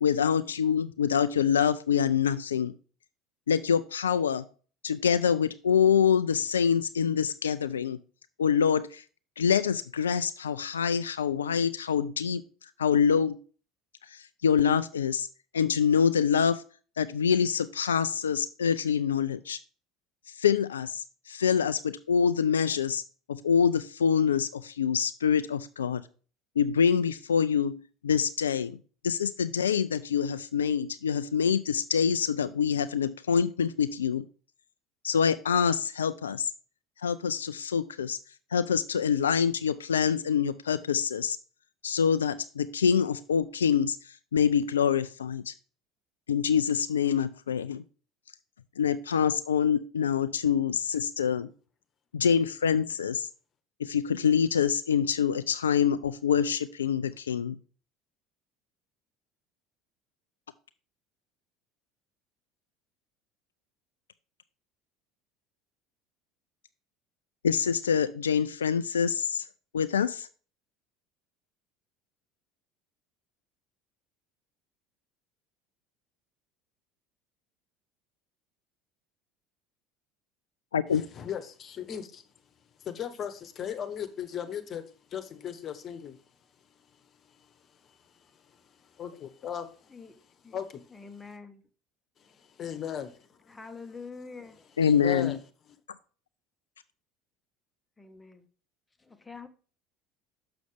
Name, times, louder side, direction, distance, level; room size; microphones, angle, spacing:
voice 1, 0.0-2.7 3.5-4.4 4.8-8.0 8.4-9.0 9.4-12.4 12.8-13.4 14.1-15.3 15.5-16.6 17.0-19.6 20.3-23.0 23.3-26.0 26.6-28.8 29.0-34.2 35.0-36.5 37.0-38.2 38.5-41.4 41.8-45.5 46.3-47.8 48.8-51.5 52.1-53.3 53.8-57.6 67.4-69.5 69.7-70.3 80.7-81.0 94.8-95.4, left 7 dB, 90° left, 0.3 m, -26 dB
voice 2, 80.9-82.2 82.8-84.8 85.1-86.2 87.2-91.3 92.2-95.4 95.7-95.8, left 8 dB, 45° left, 1.2 m, -39 dB
voice 3, 91.0-91.6 93.5-94.6 98.0-98.4 99.3-99.5, left 4 dB, 15° left, 1.2 m, -44 dB
6.8 x 6.3 x 3.3 m
hypercardioid pair, 75°, 0 cm